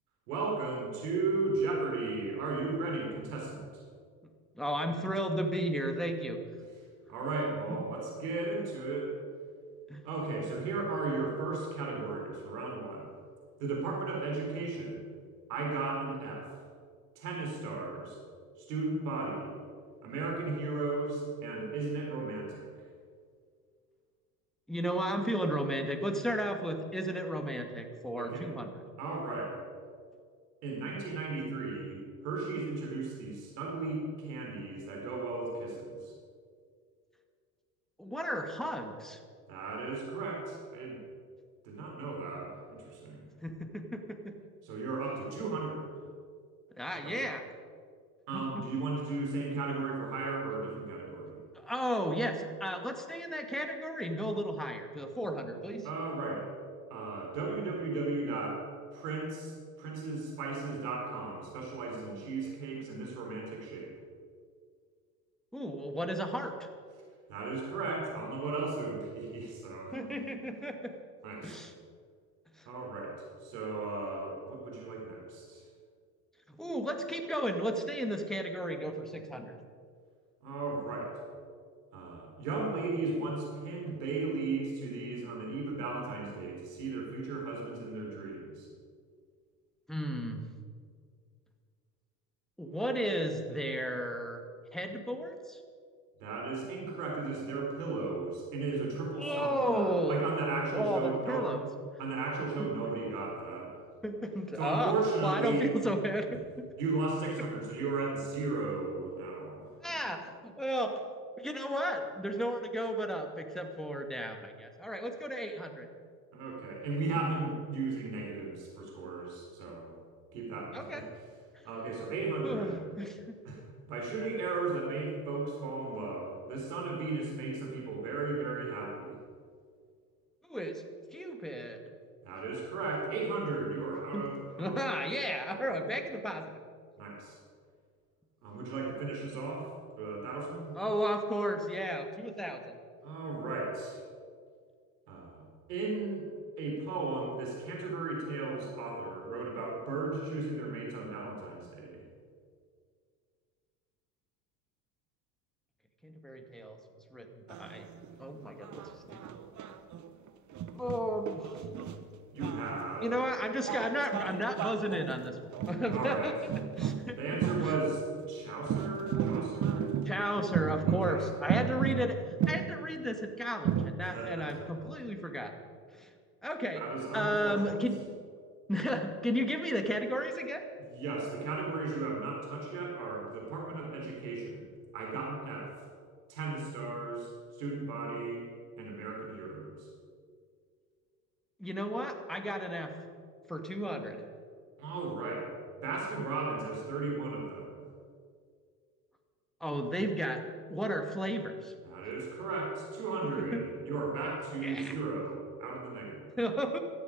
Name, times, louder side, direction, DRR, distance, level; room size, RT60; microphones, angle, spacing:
voice 1, 0.3-3.6 7.1-9.1 10.0-13.1 13.6-15.0 15.5-16.5 17.2-18.2 18.6-19.5 20.0-22.7 28.2-28.5 29.0-29.6 30.6-32.0 32.2-36.1 39.5-41.0 41.6-43.2 44.6-45.8 47.0-47.1 48.3-51.4 55.8-56.5 56.9-58.6 58.9-63.9 67.3-70.0 71.2-71.6 72.7-73.1 73.4-75.6 80.4-81.1 81.9-88.7 96.2-101.6 102.0-103.7 104.6-105.7 106.8-109.7 116.3-119.9 120.3-121.0 121.6-122.7 123.4-123.6 123.9-129.2 132.2-134.8 135.5-135.8 137.0-137.4 138.4-139.7 140.0-140.7 143.0-144.0 145.1-145.4 145.7-146.2 146.6-152.0 162.3-163.1 165.9-166.3 167.2-168.0 168.3-169.9 170.9-171.2 174.0-174.7 176.7-177.6 180.9-184.6 184.9-185.7 186.3-187.3 187.6-188.5 188.8-189.9 194.8-195.5 195.8-197.8 201.8-206.4, right 3 dB, 70° right, -1 dB, 4.2 m, -35 dB
voice 2, 4.2-6.4 7.7-7.9 9.9-10.0 24.7-28.7 38.0-39.2 43.4-44.4 46.8-47.4 48.3-48.6 51.5-55.9 65.5-66.5 69.9-71.0 71.4-71.7 72.6-72.7 76.5-79.6 89.9-90.4 92.6-94.4 94.7-95.6 99.2-100.2 100.7-101.7 104.0-105.0 105.2-106.7 109.8-111.0 111.4-115.9 120.7-121.1 122.4-123.4 130.4-130.8 131.1-131.8 134.1-134.3 134.6-136.5 140.7-142.8 156.0-156.8 157.1-157.9 158.2-159.2 160.7-161.6 163.0-166.3 166.8-167.2 167.6-167.7 170.1-175.5 175.9-176.1 176.4-176.8 177.1-178.0 178.7-180.6 191.6-192.9 193.5-194.2 199.6-200.4 200.7-201.7 203.2-203.6 204.6-204.9 206.4-206.8, equal, ahead, 4 dB, 2.1 m, -34 dB
sound 1, 157.5-158.2 158.6-163.2 163.7-168.3 168.7-173.0 173.6-173.9, right 9 dB, 35° right, 1.1 m, -34 dB
17.0 x 13.0 x 5.2 m, 2.1 s
hypercardioid pair, 75°, 49 cm